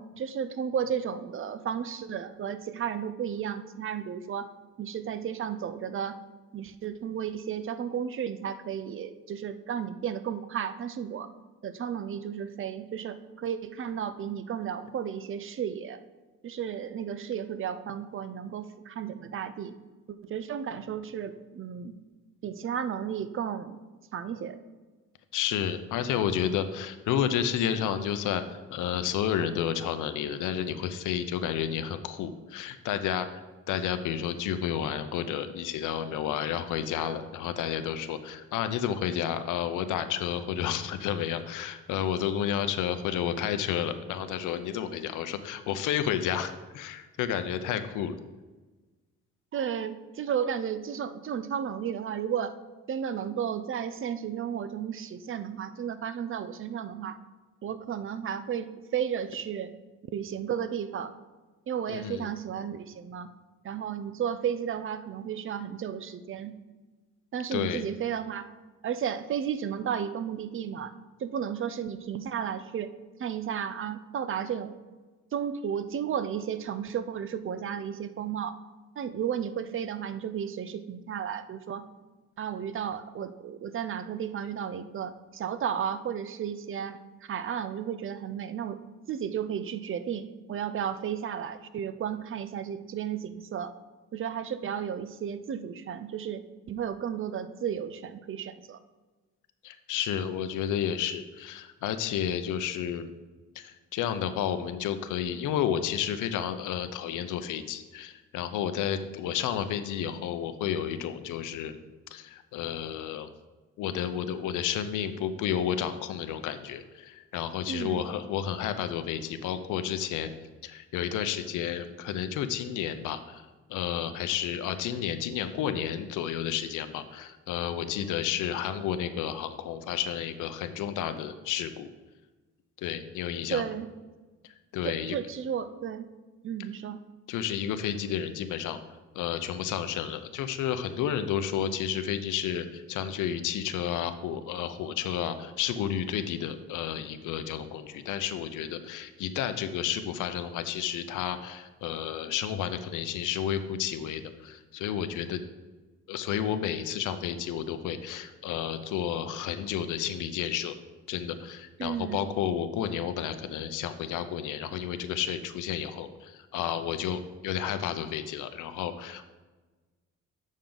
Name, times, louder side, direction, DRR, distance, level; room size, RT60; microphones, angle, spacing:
voice 1, 0.0-4.5 4.8-6.2 6.5-11.3 11.6-16.0 16.4-19.8 20.1-21.9 22.4-23.8 24.1-24.6 49.5-52.6 52.9-57.2 57.6-59.7 60.1-61.1 61.7-63.3 63.6-66.5 67.3-68.5 68.8-72.9 73.2-74.8 75.3-78.6 79.0-81.9 82.4-88.8 89.1-93.7 94.1-98.8 117.7-118.1 133.5-133.9 134.8-136.1 136.4-137.0 161.8-162.3, right 8 dB, 45° right, 12 dB, 0.6 m, -33 dB
voice 2, 25.3-33.3 33.7-48.2 61.9-62.3 67.5-67.8 99.6-103.1 103.6-111.7 112.1-113.3 113.8-120.3 120.6-123.4 123.7-131.9 132.8-133.6 134.7-135.1 137.3-138.8 139.1-155.4 156.1-160.7 161.1-169.3, left 9 dB, 85° left, 10 dB, 0.6 m, -31 dB
8.7 x 6.3 x 3.8 m, 1.2 s
cardioid pair, 90°, 30 cm